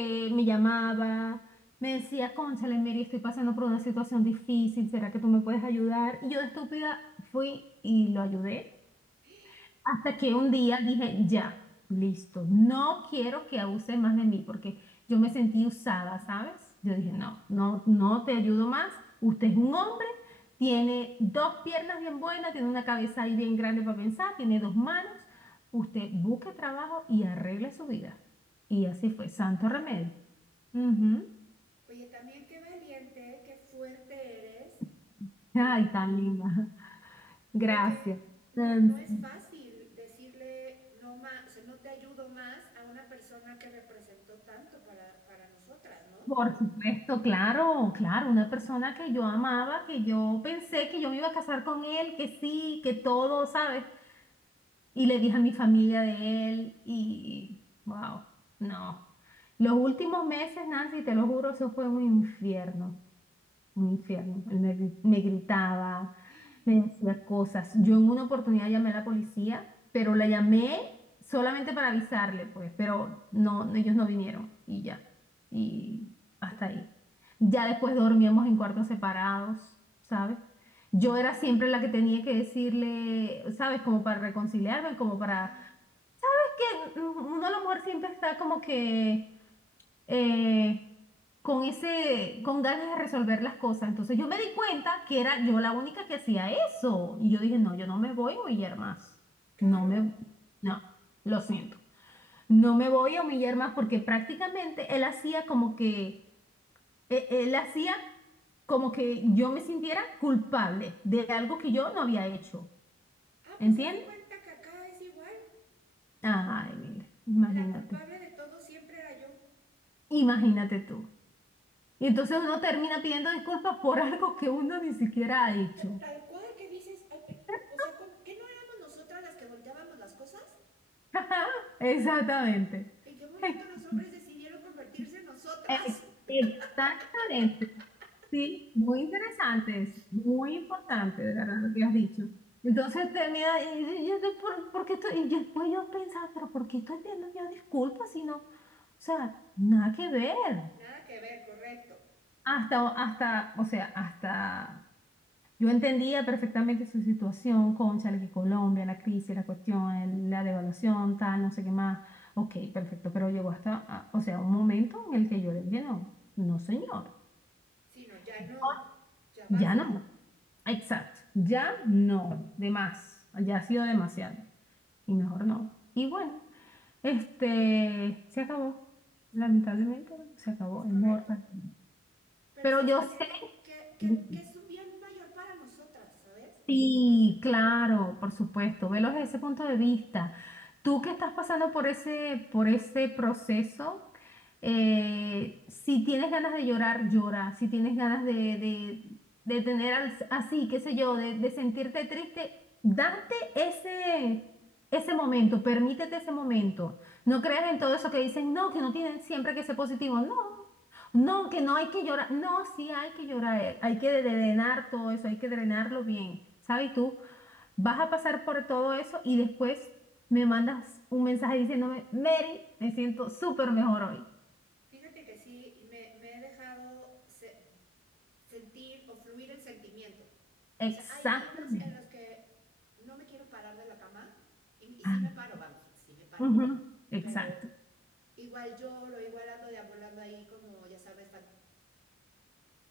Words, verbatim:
me llamaba, me decía, cónchale, Mary, estoy pasando por una situación difícil, ¿será que tú me puedes ayudar? Y yo de estúpida fui y lo ayudé. Hasta que un día dije, ya, listo, no quiero que abuse más de mí porque yo me sentí usada, ¿sabes? Yo dije, no, no, no te ayudo más. Usted es un hombre, tiene dos piernas bien buenas, tiene una cabeza ahí bien grande para pensar, tiene dos manos. Usted busque trabajo y arregle su vida. Y así fue, santo remedio. Ujú. Oye, también qué valiente, qué fuerte eres, Ay, tan linda. porque Gracias. no, no es Mm, fácil decirle no más, o sea, no te ayudo más a una persona que representó tanto para, para nosotras, ¿no? Por supuesto, claro, claro, una persona que yo amaba, que yo pensé que yo me iba a casar con él, que sí, que todo, ¿sabes? Y le dije a mi familia de él y, wow, no. Los últimos meses, Nancy, te lo juro, eso fue un infierno, un infierno. Él me, gri- me gritaba, me decía cosas. Yo en una oportunidad llamé a la policía, pero la llamé solamente para avisarle, pues, pero no, no, ellos no vinieron y ya, y hasta ahí. Ya después dormíamos en cuartos separados, ¿sabes? Yo era siempre la que tenía que decirle, ¿sabes? Como para reconciliarme, como para... Es que uno a lo mejor siempre está como que eh, con ese, con ganas de resolver las cosas. Entonces yo me di cuenta que era yo la única que hacía eso. Y yo dije, no, yo no me voy a humillar más. No Claro. me, no, lo siento. No me voy a humillar más porque prácticamente él hacía como que eh, él hacía como que yo me sintiera culpable de algo que yo no había hecho. Ah, pues haz de ¿Entiendes? cuenta que acá es igual. Ay, mira, La imagínate. culpable de todo siempre era yo. Imagínate tú. Y entonces uno termina pidiendo disculpas por algo que uno ni siquiera ha hecho. Tal cual que dices, ay, pe- o sea, ¿cómo- ¿qué no éramos nosotras las que volteábamos las cosas? Exactamente. ¿En qué momento los hombres decidieron convertirse en nosotras? Exactamente. Sí, muy interesante eso, muy importante, de verdad, lo que has dicho. Entonces termina, y y- yo, yo, ¿por, por qué estoy? Y después yo pensaba, pero ¿por qué estoy pidiendo yo disculpas si no? O sea, nada que ver. Nada que ver, correcto. Hasta, hasta, o sea, hasta yo entendía perfectamente su situación, cónchale, que Colombia, la crisis, la cuestión, el- la devaluación, tal, no sé qué más. Ok, perfecto, pero llegó hasta, a- o sea, un momento en el que yo le dije, no, no, señor. Sí, no, ya no, ya Ya basta. no. Exacto. Ya no. De más. Ya ha sido demasiado. Y mejor no. Y bueno, este, se acabó. Lamentablemente se acabó. Es El amor. correcto. Pero Pero yo siento sé. que, que, que, que es un bien mayor para nosotras, ¿sabes? Sí, claro, por supuesto. Velo desde ese punto de vista. Tú que estás pasando por ese, por ese proceso, eh, si tienes ganas de llorar, llora. Si tienes ganas de, de, de tener al- así, qué sé yo, de, de sentirte triste, date ese, ese momento, permítete ese momento. No creas en todo eso que dicen, no, que no tienen siempre que ser positivo. No, no, que no hay que llorar. No, sí hay que llorar. Hay que drenar todo eso, hay que drenarlo bien. ¿Sabes tú? Vas a pasar por todo eso y después me mandas un mensaje diciéndome, Mary, me siento súper mejor hoy. Fíjate que sí, me, me he dejado se- sentir o fluir el sentimiento. O sea, hay días en Exactamente. los que no me quiero parar de la cama y, y sí me paro, vamos, sí me paro. Ujú, Pero exacto. igual lloro, igual ando deambulando ahí como, ya sabes, tan-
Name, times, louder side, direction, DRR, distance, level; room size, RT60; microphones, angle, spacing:
voice 1, 0.0-1.4 1.8-7.0 7.3-8.7 9.5-11.6 11.9-16.6 16.8-18.9 19.2-28.1 28.7-30.1 30.7-31.3 35.5-38.2 38.6-39.2 46.3-53.8 55.0-57.5 57.9-58.2 58.6-59.0 59.6-63.0 63.8-69.7 69.9-70.9 71.3-75.0 75.5-76.1 76.4-76.9 77.4-79.7 80.1-80.4 80.9-85.7 86.2-89.2 90.1-90.8 91.4-99.1 99.6-100.1 100.6-100.8 101.3-101.7 102.0-106.2 107.1-108.0 108.7-112.7 113.6-114.0 116.2-117.8 120.1-121.1 122.0-126.0 127.5-127.9 131.1-132.8 133.4-133.5 133.9-134.0 135.7-135.8 136.3-136.5 136.8-137.5 138.3-142.3 142.6-148.4 149.0-150.7 152.4-154.8 155.6-166.1 166.4-167.1 168.6-168.7 169.5-170.0 170.7-171.1 171.3-173.0 173.3-174.4 175.1-175.7 176.0-176.4 176.7-178.8 179.3-181.7 182.6-183.4 184.0-184.2 186.7-199.0 199.5-202.5 202.8-204.4 204.9-210.6 210.9-216.4 216.7-219.8 220.3-224.2 230.8-231.0 231.2-231.8 235.0-235.3 236.4-236.8 237.1-237.5, equal, 15° left, 6 dB, 0.7 m, -29 dB
voice 2, 9.2-9.6 29.6-30.1 31.9-34.8 35.6-36.0 37.7-38.1 38.5-46.3 66.3-66.7 85.3-85.6 99.6-100.1 113.4-115.5 117.5-119.4 125.8-127.4 127.7-130.5 133.0-136.0 136.3-137.5 137.8-138.3 139.9-140.0 150.8-152.0 167.9-168.8 169.3-169.9 180.7-181.4 182.5-183.3 183.6-186.6 224.9-227.8 228.5-230.3 230.9-232.5 233.0-234.4 234.8-236.5 237.2-237.6 238.4-241.5, right 2 dB, 55° right, 2 dB, 4.0 m, -48 dB
23.0 x 12.0 x 4.6 m, 0.90 s
head